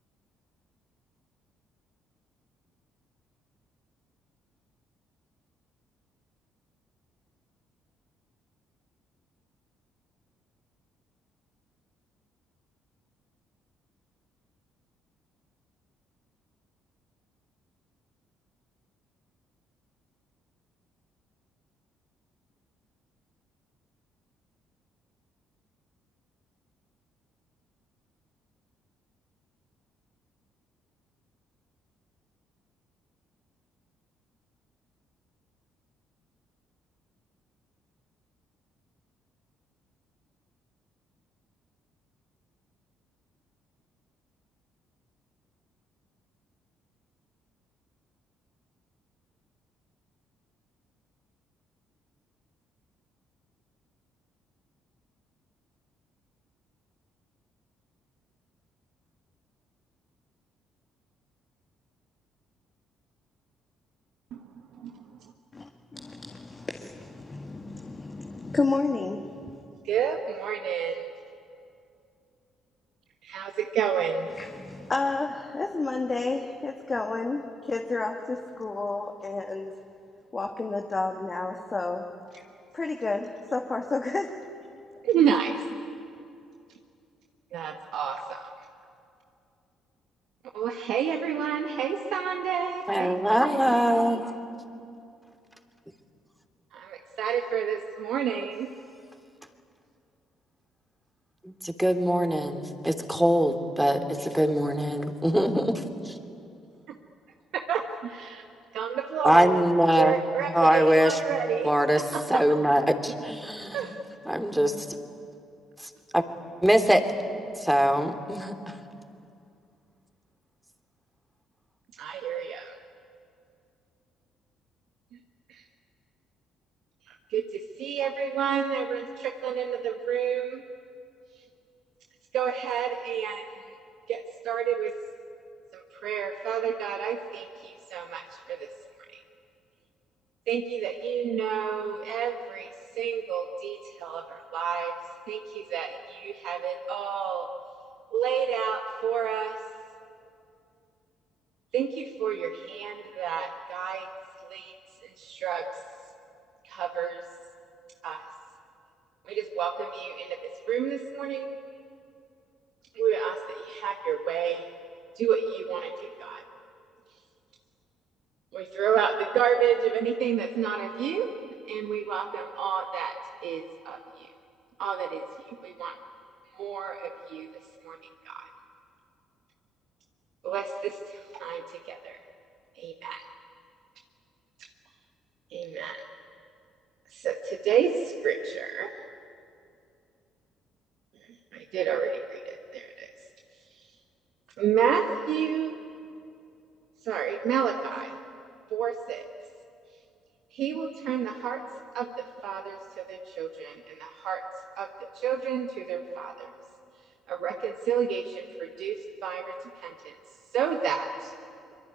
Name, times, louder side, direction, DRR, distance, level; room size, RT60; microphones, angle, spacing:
voice 1, 65.5-69.6 74.4-79.7 80.3-82.0 82.7-84.3, left 3 dB, 30° left, 3 dB, 2.1 m, -31 dB
voice 2, 69.8-71.1 73.2-74.3 85.0-85.6 87.5-88.5 90.5-94.2 96.7-98.7 106.9-107.0 107.7-108.4 108.7-109.6 110.0-111.7 113.7-113.9 122.0-122.7 125.5-125.6 127.1-130.6 132.3-133.5 134.1-134.9 135.7-138.7 140.5-142.7 143.0-144.9 145.3-147.5 148.1-149.6 151.7-154.1 154.4-154.7 155.0-155.6 156.6-157.2 158.0-158.2 159.2-160.4 160.7-161.6 162.9-164.7 165.2-166.4 168.5-171.3 171.7-173.1 173.4-174.3 174.8-175.2 175.5-175.9 176.5-177.5 177.8-178.0 178.2-178.5 180.4-182.2 182.8-183.2 185.5-186.0 187.1-188.9 191.5-193.1 194.6-195.8 197.0-198.2 198.7-199.2 200.5-201.6 201.9-202.1 202.4-204.4 204.8-204.9 205.1-206.5 207.3-209.0 209.2-209.4 209.8-210.1 210.5-211.3, right 8 dB, 65° right, 4 dB, 1.2 m, -30 dB
voice 3, 92.9-94.3 101.4-106.1 109.2-110.2 110.5-111.2 111.6-112.0 112.3-113.8 114.2-114.7 116.1-116.2 116.6-117.0 117.6-118.5, equal, 5° right, 6 dB, 3.2 m, -23 dB
24.5 x 24.5 x 9.7 m, 2.5 s
hypercardioid pair, 50°, 0 cm